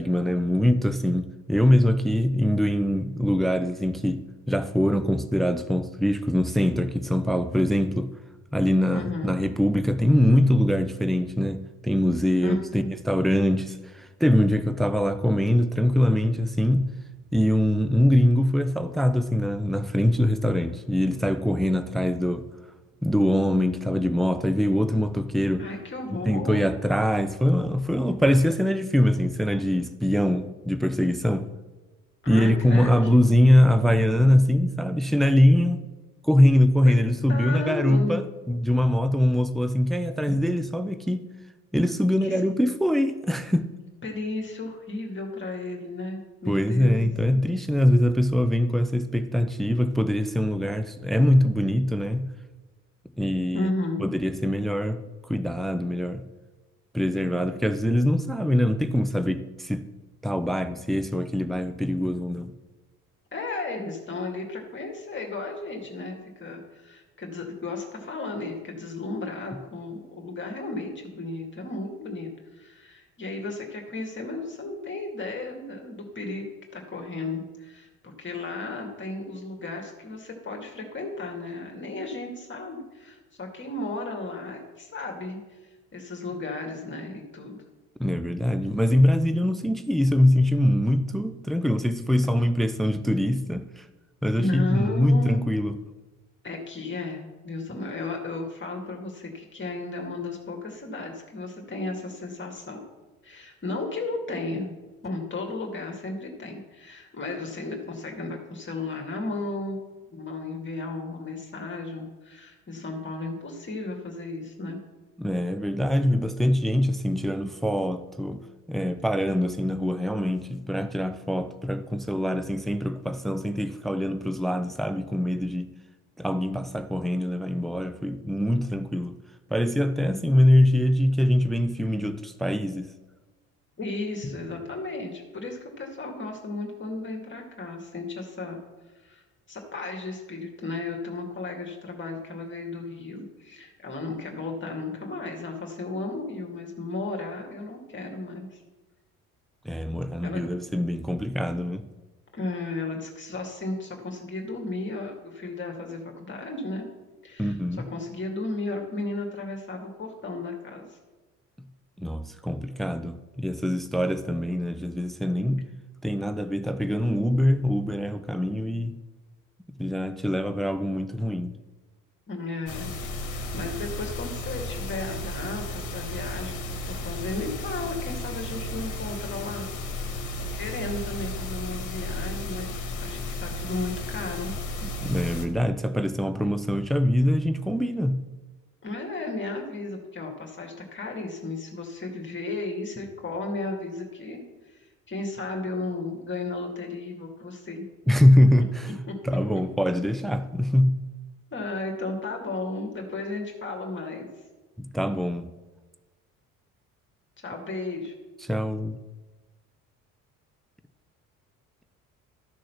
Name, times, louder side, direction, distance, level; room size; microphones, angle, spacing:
voice 1, 0.0-8.1 8.5-11.6 11.8-16.9 17.3-22.5 23.0-25.6 26.1-31.5 32.3-35.8 36.2-41.2 41.7-43.7 46.5-52.3 53.2-53.7 54.0-55.0 55.2-56.2 56.9-59.8 60.2-62.5 88.0-93.8 94.2-95.8 115.2-118.4 118.7-125.7 126.2-129.1 129.5-132.9 149.6-151.8 157.4-157.9 162.0-165.7 166.0-169.0 169.8-171.5 185.0-188.2 198.1-198.7 198.9-201.0 204.8-205.5 208.5-209.0, left 1 dB, ahead, 0.6 m, -23 dB
voice 2, 8.9-9.3 12.4-12.9 25.6-26.6 32.2-33.2 36.8-37.0 37.3-38.2 40.3-40.4 42.2-42.4 44.0-47.4 53.5-54.1 63.3-76.5 76.7-85.6 85.9-87.6 94.4-95.4 96.4-102.8 103.2-104.8 105.0-109.8 110.1-114.8 133.8-138.6 139.0-139.2 139.5-148.6 150.2-150.4 152.3-156.9 157.2-157.6 157.8-161.0 172.3-172.9 173.2-179.7 180.0-180.1 180.5-182.7 183.0-184.5 188.8-194.4 194.7-197.9 198.8-199.1 201.5-204.3 207.4-208.1, left 2 dB, 25° left, 2.2 m, -34 dB
sound 1, 172.7-185.5, left 1 dB, 40° left, 1.7 m, -34 dB
13.0 x 6.4 x 5.8 m
figure-of-eight pair, 55°, 44 cm